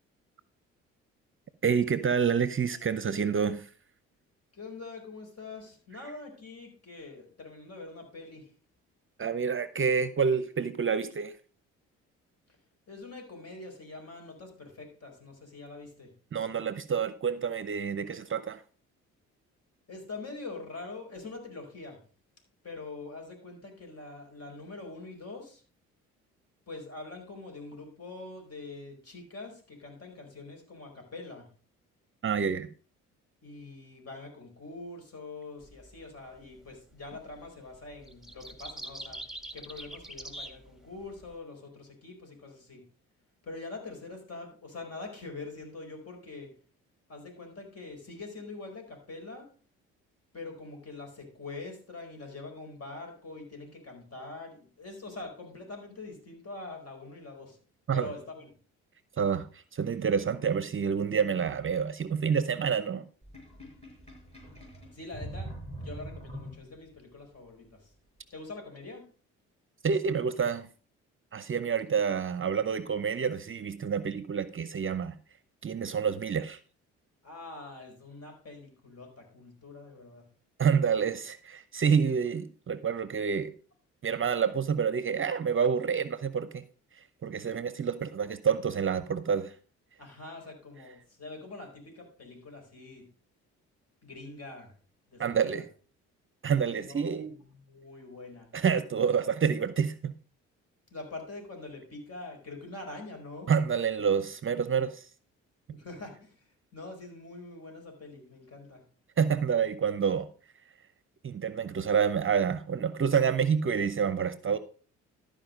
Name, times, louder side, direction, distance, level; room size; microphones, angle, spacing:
voice 1, 1.6-3.7 9.2-11.3 16.3-18.6 32.2-32.7 57.9-58.1 59.2-59.5 59.7-63.0 69.8-70.7 71.3-75.2 75.6-76.6 80.6-83.5 84.0-86.6 87.2-89.5 95.2-95.7 96.4-97.3 98.5-100.1 103.5-105.1 109.2-110.3 111.2-114.6, right 6 dB, 35° right, 0.8 m, -28 dB
voice 2, 4.5-8.5 12.9-16.1 19.9-22.0 22.6-25.6 26.7-31.5 33.4-39.2 39.5-42.8 43.4-46.5 47.1-49.5 50.3-57.6 57.9-58.5 63.6-63.7 64.9-67.9 68.3-69.0 71.9-72.0 77.2-80.3 82.0-82.1 90.0-93.0 94.0-94.7 95.1-95.6 96.8-97.4 97.6-98.5 100.9-103.5 105.7-108.8, left 3 dB, 45° left, 4.7 m, -44 dB
sound 1, 35.6-35.9 37.0-37.4 37.7-41.3, right 1 dB, ahead, 1.8 m, -43 dB
Sink (filling or washing), 63.2-67.0, right 1 dB, 15° left, 5.1 m, -43 dB
12.5 x 5.2 x 5.1 m
hypercardioid pair, 55°, 36 cm